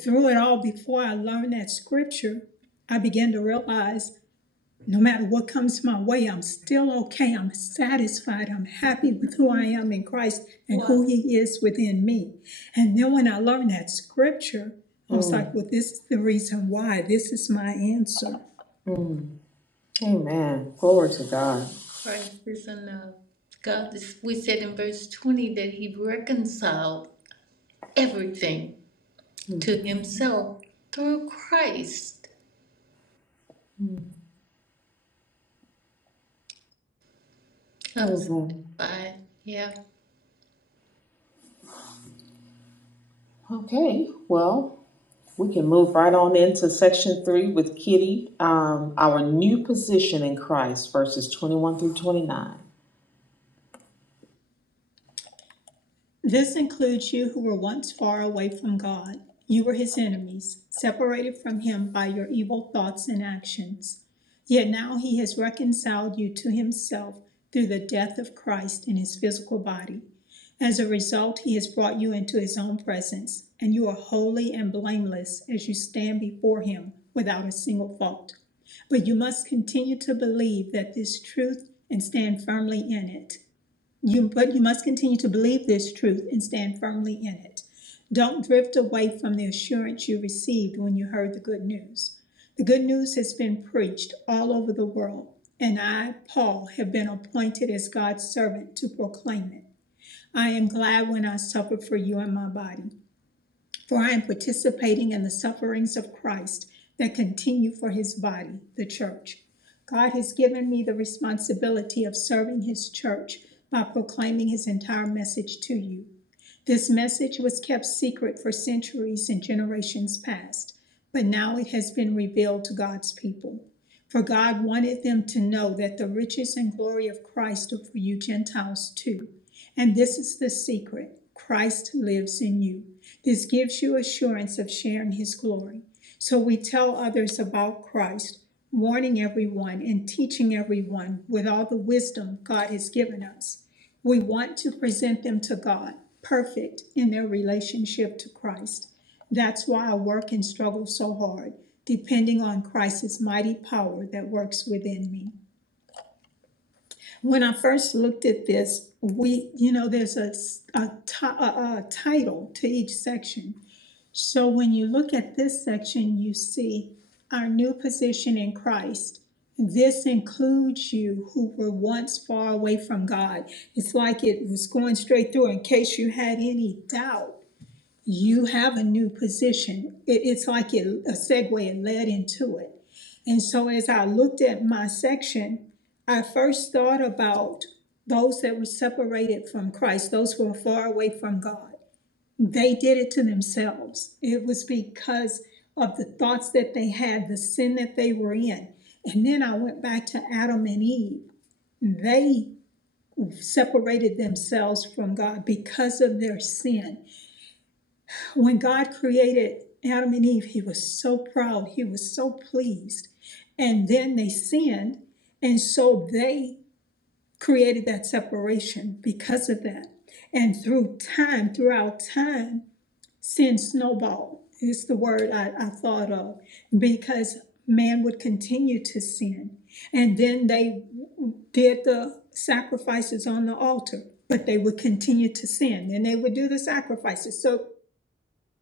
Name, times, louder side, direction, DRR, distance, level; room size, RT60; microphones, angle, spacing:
voice 1, 0.0-2.4 2.9-4.1 4.9-10.4 10.7-14.7 15.1-18.4 56.2-59.2 59.5-63.9 64.5-67.1 67.5-70.0 70.6-78.2 78.7-81.6 81.9-83.2 84.0-87.5 87.8-92.1 92.6-95.2 95.6-99.6 100.0-102.9 103.9-106.6 107.0-109.3 109.9-113.4 113.7-116.1 116.7-120.6 121.1-123.6 124.1-129.3 129.6-131.1 131.4-132.8 133.2-135.8 136.2-138.3 138.7-143.5 144.0-146.0 146.2-146.7 147.0-148.1 148.4-148.8 149.3-151.5 151.9-155.3 157.0-163.5 164.1-166.8 167.3-169.0 169.6-177.3 178.1-182.7 183.0-185.6 186.1-187.5 188.1-191.7 192.4-195.4 195.8-198.7 199.0-201.2 201.8-202.4 203.2-207.5 208.1-209.5 209.8-214.9 215.4-216.5 217.4-219.9 220.1-222.6 223.2-224.3 224.6-227.3 227.7-234.0 234.3-237.6, left 2 dB, 55° left, 10 dB, 1.5 m, -25 dB
voice 2, 9.2-9.7 10.7-11.0 22.0-23.1 23.6-27.1 28.0-28.7 29.6-30.5 30.9-32.1 37.8-38.3 38.8-39.1 39.5-39.8, right 2 dB, 55° right, 9 dB, 2.3 m, -27 dB
voice 3, 15.1-15.4 18.9-19.3 19.9-22.3 29.5-29.9 33.8-34.1 38.0-38.6 41.7-42.0 43.5-44.7 45.4-52.6, left 1 dB, 10° left, 5 dB, 2.2 m, -22 dB
16.0 x 13.0 x 4.1 m, 0.39 s
head